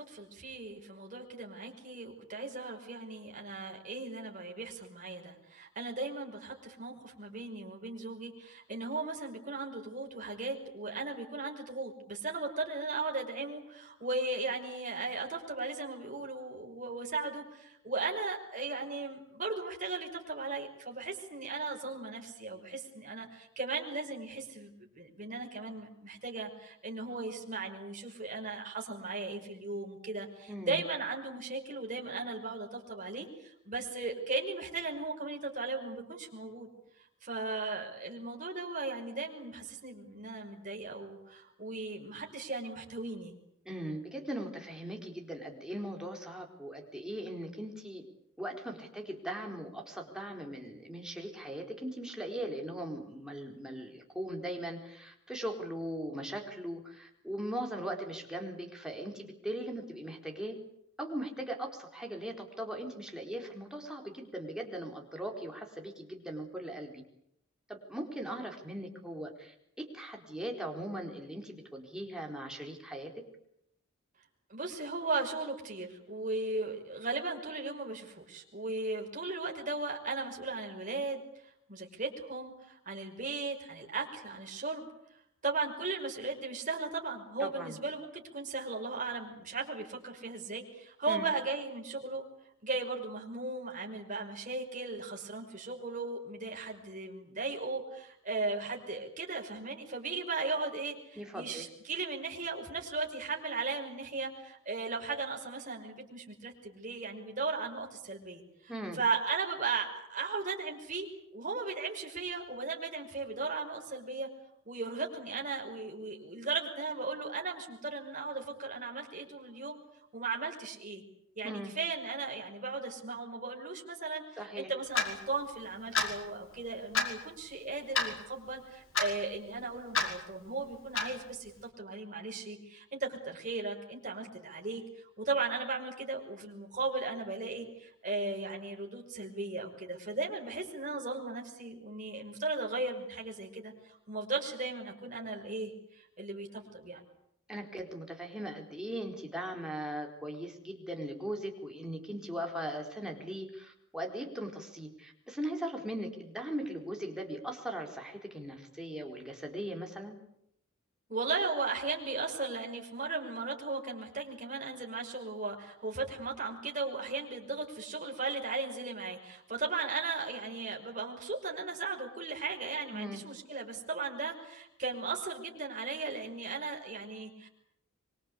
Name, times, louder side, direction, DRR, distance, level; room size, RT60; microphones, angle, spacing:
voice 1, 0.0-36.7 37.2-43.3 74.5-84.9 85.4-92.3 92.6-111.1 111.3-114.3 114.7-119.8 120.1-121.0 121.4-147.0 161.1-177.5, right 3 dB, 40° right, 1 dB, 5.7 m, -37 dB
voice 2, 30.5-30.8 43.6-48.0 48.4-60.6 61.0-67.0 67.7-73.1 87.4-87.8 91.1-91.3 101.2-101.7 108.7-109.0 121.4-121.7 124.4-124.7 147.5-160.2 172.9-173.2, right 1 dB, 5° right, 1 dB, 4.3 m, -39 dB
Clock, 124.9-125.1 125.9-126.1 126.9-127.1 127.9-128.1 128.9-129.1 129.9-130.1 130.9-131.1, left 4 dB, 70° left, 5.3 m, -28 dB
25.0 x 24.5 x 8.4 m, 0.75 s
head